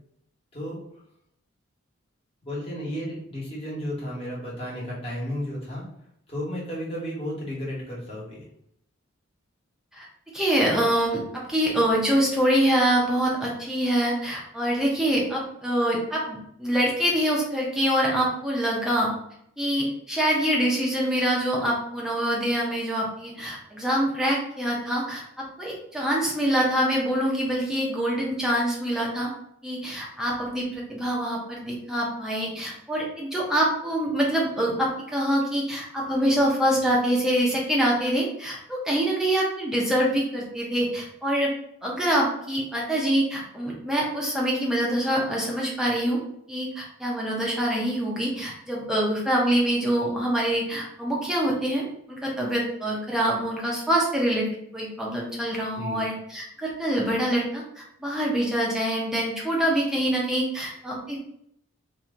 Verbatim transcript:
तो बोलते हैं ना ये डिसीज़न जो था मेरा बताने का टाइमिंग जो था, तो मैं कभी-कभी बहुत रिग्रेट करता हूँ ये। देखिए अ, आपकी अ, जो स्टोरी है बहुत अच्छी है। और देखिए आप अ, आप लड़के थे उस घर के और आपको लगा कि शायद ये डिसीजन मेरा जो आपको नवोदया में जो आपने एग्ज़ाम क्रैक किया था, आपको एक चांस मिला था, मैं बोलूँगी बल्कि एक गोल्डन चांस मिला था कि आप अपनी प्रतिभा वहाँ पर दिखा पाएँ। और एक जो आपको मतलब अ, आपने कहा कि आप हमेशा फर्स्ट आते थे, सेकंड आते थे, तो कहीं न कहीं आप ये डिज़र्व भी करते थे। और अगर आपकी माताजी उम, मैं उस समय की मनोदशा अ, समझ पा रही हूँ कि क्या मनोदशा रही होगी जब अ, फैमिली में जो हमारे अ, मुखिया होते हैं, उनका तबीयत अ, खराब हो, उनका स्वास्थ्य रिलेटेड कोई प्रॉब्लम चल रहा हो और जी, घर का बड़ा लड़का बाहर भी चल जाए एंड देन छोटा भी कहीं न कहीं अपनी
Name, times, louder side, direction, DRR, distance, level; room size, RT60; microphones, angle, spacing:
voice 1, 0.5-0.8 2.4-5.8 6.3-8.4 55.8-56.0, equal, 30° left, -6 dB, 1.4 m, -33 dB
voice 2, 10.3-19.1 19.6-29.3 29.6-41.5 41.8-46.2 46.5-54.5 54.7-61.2, right 1 dB, 5° right, -4 dB, 0.9 m, -25 dB
3.0 x 2.8 x 3.7 m, 0.73 s
head